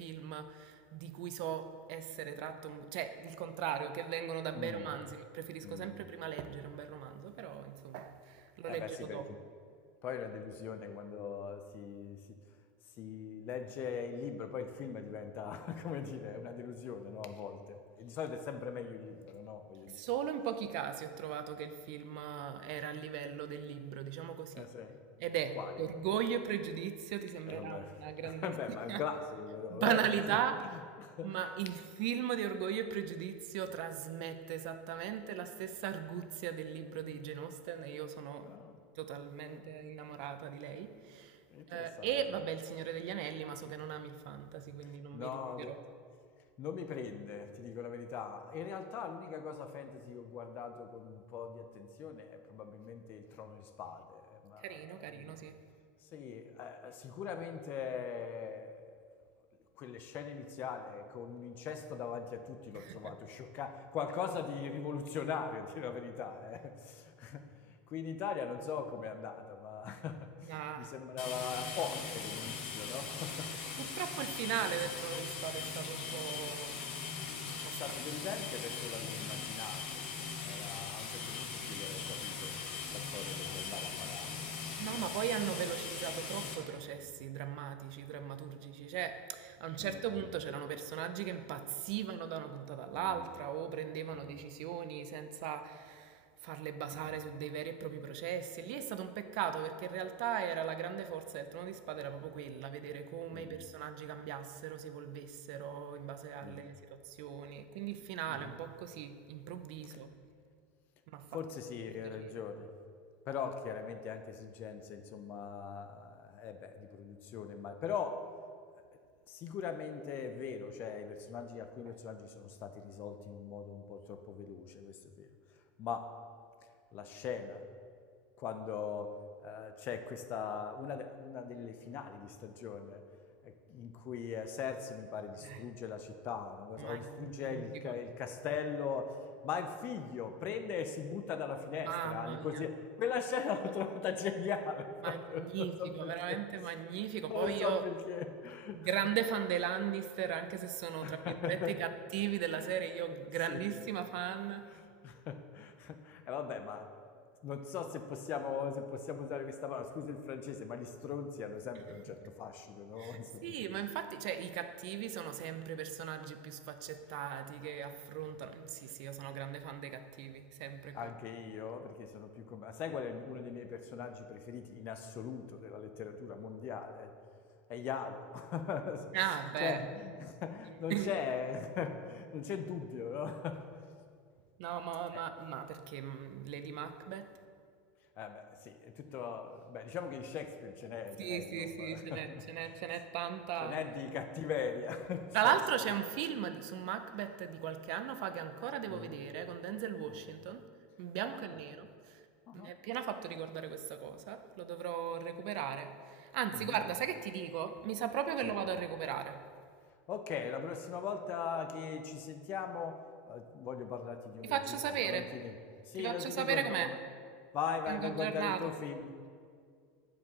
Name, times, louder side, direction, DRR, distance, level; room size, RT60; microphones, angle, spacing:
voice 1, 0.0-9.3 19.9-24.7 25.2-29.0 29.7-30.7 31.2-38.5 39.0-41.4 41.7-45.8 54.6-55.6 62.7-63.1 70.4-70.9 73.8-76.9 77.5-77.8 78.2-78.3 84.8-110.1 111.1-111.3 135.4-135.6 136.8-137.9 141.8-142.6 145.0-147.8 148.7-154.7 163.0-171.1 179.1-179.8 180.9-181.1 184.6-187.3 191.2-193.9 195.3-200.7 201.0-202.2 202.5-209.4 214.4-215.3 216.0-216.9 217.9-218.6, right 10 dB, 60° right, 10 dB, 0.4 m, -38 dB
voice 2, 4.5-4.9 5.6-6.0 8.7-9.2 10.0-12.2 13.0-20.0 24.5-25.0 25.6-25.8 27.5-27.9 28.2-30.4 30.7-31.5 38.4-38.8 39.4-39.7 41.5-42.1 44.8-45.8 46.6-54.6 55.1-55.3 56.0-58.8 59.8-73.5 77.6-80.0 80.4-85.2 89.8-90.0 92.9-93.2 94.1-94.3 96.9-97.2 103.3-103.6 106.4-106.7 108.3-108.6 111.3-112.7 113.3-118.2 119.3-125.3 125.8-126.1 126.9-127.6 128.4-129.2 129.4-133.0 133.4-146.4 147.3-148.9 151.0-151.8 152.5-152.7 153.5-153.8 155.0-156.9 157.4-163.4 170.9-177.1 177.7-179.1 179.6-183.9 185.1-185.2 188.2-193.0 193.6-195.6 198.9-199.2 200.1-200.2 201.3-201.6 202.5-202.8 206.5-206.8 208.4-208.5 210.1-214.8 215.0-215.5 215.8-217.0 217.5-219.3, left 7 dB, 35° left, 8 dB, 0.4 m, -41 dB
sound 1, 71.2-86.5, left 5 dB, 75° left, 1.0 m, -40 dB
7.8 x 4.7 x 3.6 m, 2.1 s
supercardioid pair, 155°, 5 cm